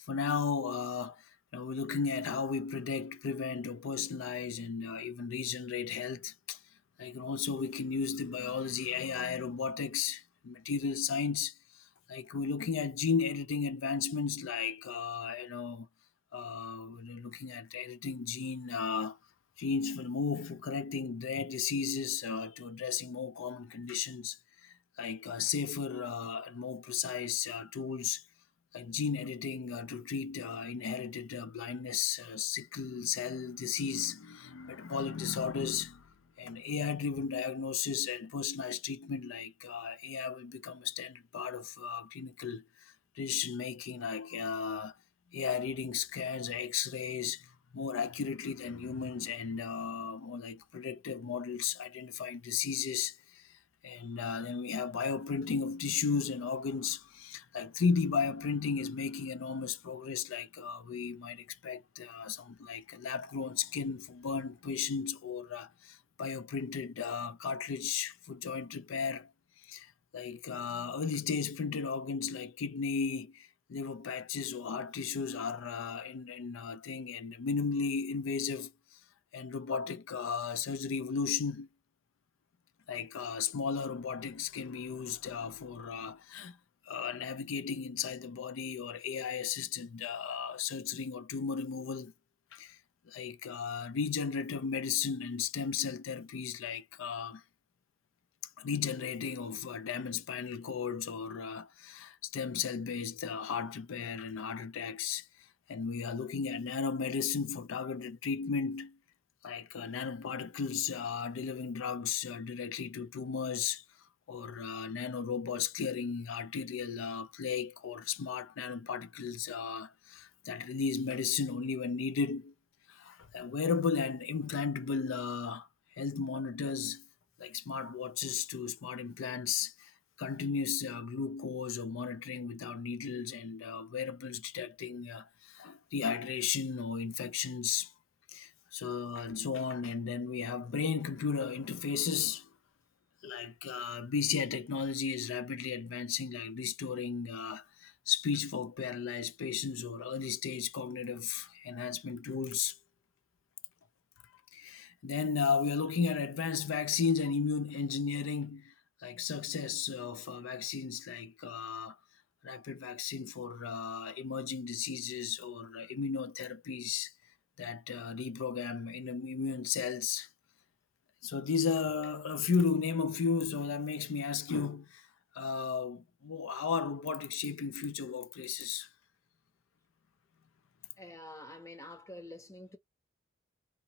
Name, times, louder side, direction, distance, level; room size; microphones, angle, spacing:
voice 1, 0.1-1.2 1.5-6.6 7.0-15.9 16.3-19.2 19.6-28.2 28.7-36.1 36.4-44.9 45.3-53.5 53.8-69.3 69.7-78.7 79.3-81.7 82.9-86.6 86.9-92.1 92.5-92.8 93.1-97.4 98.6-105.3 105.7-109.0 109.4-113.8 114.3-122.5 122.9-125.7 126.0-127.1 127.4-129.9 130.2-137.9 138.3-142.5 143.2-152.8 154.5-158.7 159.0-162.0 162.4-167.1 167.6-170.3 171.2-175.1 175.3-178.9, left 6 dB, 75° left, 0.4 m, -35 dB
voice 2, 181.0-182.8, left 1 dB, 15° left, 0.7 m, -47 dB
2.9 x 2.0 x 2.7 m
head